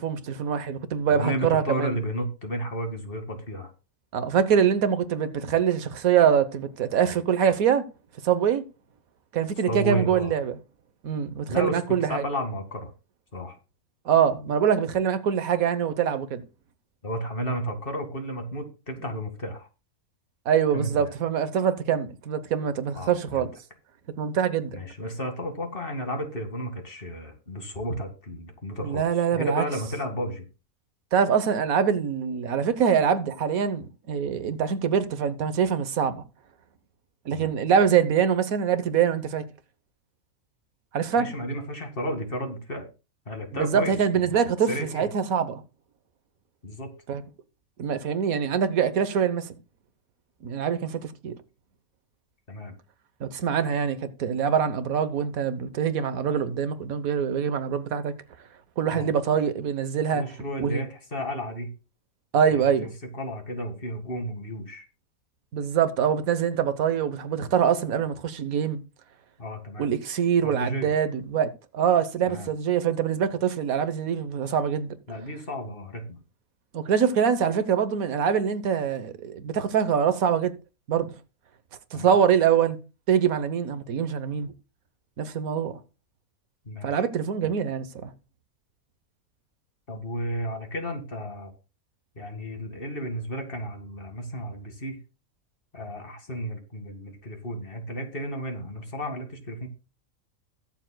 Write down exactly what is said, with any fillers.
مش تليفون واحد، وكنت ببقى وهي بهكرها بالطائرة اللي كمان. بينط بين حواجز ويخبط فيها. اه فاكر اللي انت ما كنت بت- بتخلي الشخصيه ت- بت- تقفل كل حاجه فيها في صابواي؟ كان في تريكايه كده من صابواي جوه اه. اللعبه. امم لا وتخلي بس معاك كنت كل صعب حاجه. ألعب معكرة بصراحة. اه ما انا بقول لك بتخلي معاك كل حاجه يعني وتلعب وكده. لو تحملها متهكرة وكل ما تموت تفتح بمفتاح. ايوه جامد بالظبط، أوي. فتفضل تكمل تفضل تكمل ما اه تخسرش خالص. فهمتك. كانت ممتعه جدا. ماشي بس أتوقع إن ألعاب التليفون ما كانتش بالصعوبة بتاعت الكمبيوتر لا لا خالص، لا غير بقى لما بالعكس. تلعب بابجي. تعرف اصلا العاب ال... على فكره هي العاب دي حاليا إيه، انت عشان كبرت فانت مش شايفها مش صعبه. لكن اللعبه زي البيانو مثلا، لعبه البيانو انت فاكر؟ عارفها؟ ماشي، ما دي ما فيهاش احتراف، دي فيها ردة فعل. أنا لعبتها بالظبط، هي كانت كويس بالنسبه لك كطفل واتسرقت مني. ساعتها صعبه. بالظبط. ف... ما- فاهمني يعني؟ عندك كلاش رويال مثلا، من الالعاب اللي كان فيها تفكير. تمام. لو تسمع عنها يعني، كانت اللي عباره عن ابراج وانت بتهجم على الابراج اللي قدامك، قدامك بيهجم على الابراج بتاعتك. كل واحد ليه اه بطايق بينزلها. كلاش رويال و... اللي هي تحسها قلعة دي. ايوه هي ايوه. تحس قلعة كده وفيها هجوم وجيوش. بالظبط اه، بتنزل انت بطايق وبتحب تختارها اصلا من قبل ما تخش الجيم. اه تمام. والاكسير استراتيجية. والعداد والوقت، اه بس لعبه تمام. استراتيجيه، فانت بالنسبه لك كطفل الالعاب زي دي بتبقى صعبه جدا. لا دي صعبة اه رخمة. وكلاش اوف كلانس على فكره برضو من الالعاب اللي انت بتاخد فيها قرارات صعبه جدا برضو. اه تتصور ايه الاول، تهجم على مين او ما تهجمش على مين، نفس الموضوع. فالعاب ماشي. التليفون جميله يعني الصراحه. طب وعلى كده انت يعني ايه اللي بالنسبة لك كان على مثلا على البي سي آه، احسن من من من التليفون؟ يعني انت لعبت هنا وهنا، انا بصراحة ما لعبتش تليفون.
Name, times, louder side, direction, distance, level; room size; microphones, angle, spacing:
voice 1, 0.0-2.0 4.1-7.9 8.2-8.6 9.3-10.6 11.0-12.2 14.0-16.4 20.4-23.5 24.2-24.8 28.8-29.6 31.1-36.2 37.2-39.5 40.9-41.3 43.6-45.6 47.1-47.2 47.8-49.5 50.4-51.4 53.2-58.2 58.8-60.2 60.6-60.8 62.3-62.9 65.5-68.8 69.8-75.0 76.7-80.5 80.9-81.1 81.9-82.8 83.1-84.5 85.2-85.8 86.8-88.1, right 7 dB, 85° right, 1.5 m, -24 dB
voice 2, 1.1-3.7 9.7-10.3 11.5-12.9 13.3-13.6 17.0-19.7 20.7-21.1 22.9-23.5 24.7-29.0 29.3-30.4 37.3-37.5 41.2-42.9 43.3-44.3 44.7-45.0 46.6-46.9 52.5-52.7 58.9-59.1 60.1-61.7 62.5-62.7 63.1-64.9 69.4-69.9 70.4-70.9 72.3-72.5 75.1-76.2 81.9-82.1 86.7-87.1 87.4-87.5 89.9-91.5 92.2-95.0 95.7-99.7, equal, 40° left, 2.3 m, -32 dB
21.5 x 7.3 x 2.3 m
omnidirectional pair, 1.5 m